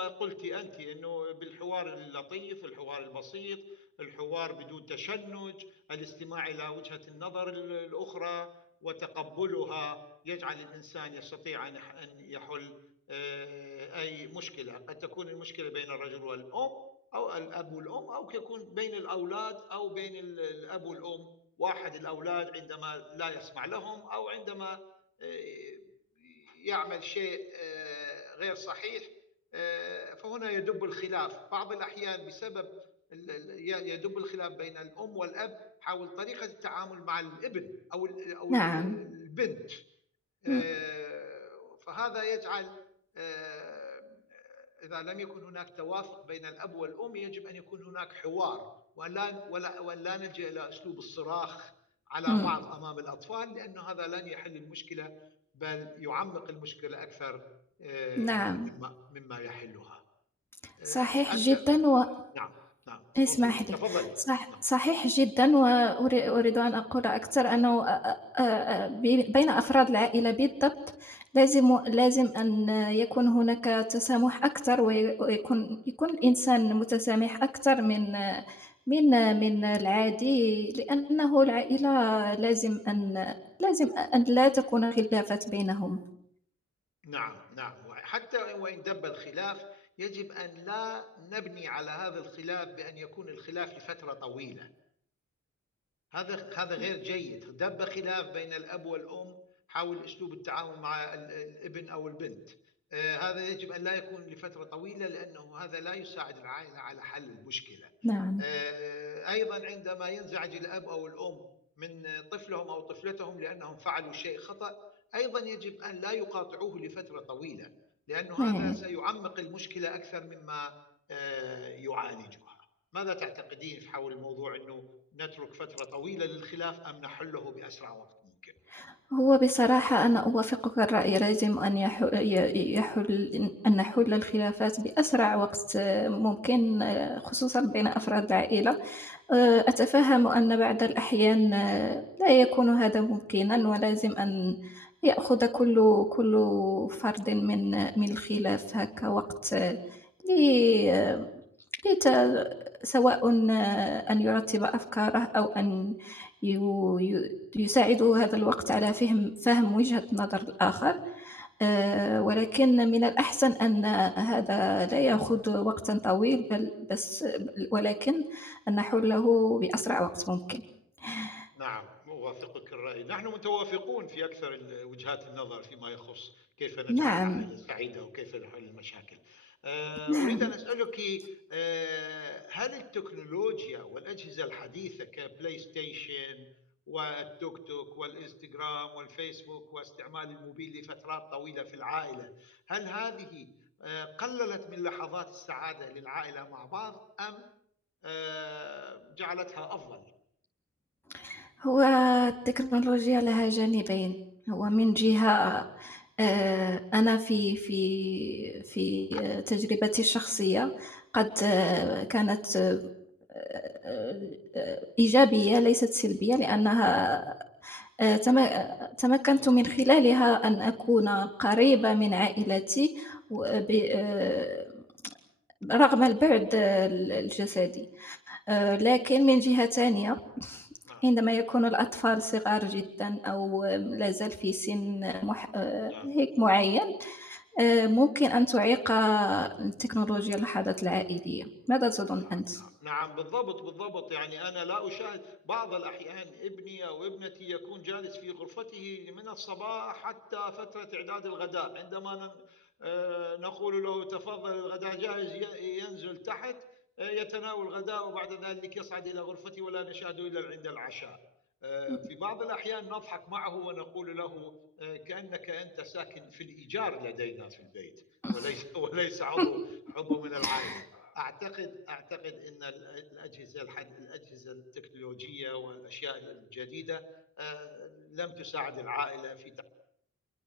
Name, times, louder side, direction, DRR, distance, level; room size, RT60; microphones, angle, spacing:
voice 1, 0.0-8.5 8.8-10.0 10.2-12.7 13.1-16.8 17.1-21.3 21.6-24.8 25.2-25.8 26.2-29.1 29.5-32.7 33.1-35.5 35.8-39.8 40.4-42.7 43.1-48.6 49.0-51.7 52.1-55.1 55.5-57.4 57.8-60.0 60.8-62.0 62.3-64.2 64.5-64.6 87.0-94.7 96.1-99.4 99.7-102.5 102.9-107.9 108.4-111.4 111.8-114.7 115.1-117.7 118.1-120.7 121.1-122.6 122.9-124.8 125.1-128.5 171.6-186.5 186.9-193.5 193.8-197.4 198.0-200.0 209.1-209.2 219.3-219.6 221.1-221.2 230.9-231.1 235.8-236.1 242.2-256.6 257.0-261.2 261.6-264.5 264.8-267.9 268.3-269.6 269.9-277.0 277.4-279.6, left 6 dB, 85° left, 8 dB, 2.8 m, -38 dB
voice 2, 38.5-39.0 40.5-40.6 52.3-52.5 58.2-58.7 60.9-62.1 63.1-63.8 64.3-70.7 71.0-83.3 83.6-86.0 108.0-108.4 118.4-118.8 128.7-149.8 150.2-151.3 151.8-152.5 152.8-170.6 171.0-171.5 176.9-177.4 180.1-180.5 201.1-204.2 204.5-212.8 213.3-217.3 217.6-224.6 225.6-230.7 231.0-242.6 261.9-262.0 268.2-268.5 269.4-269.5 270.4-270.7, left 1 dB, 10° left, 3 dB, 3.8 m, -26 dB
30.0 x 23.5 x 8.0 m, 0.68 s
wide cardioid pair, 110°, 29 cm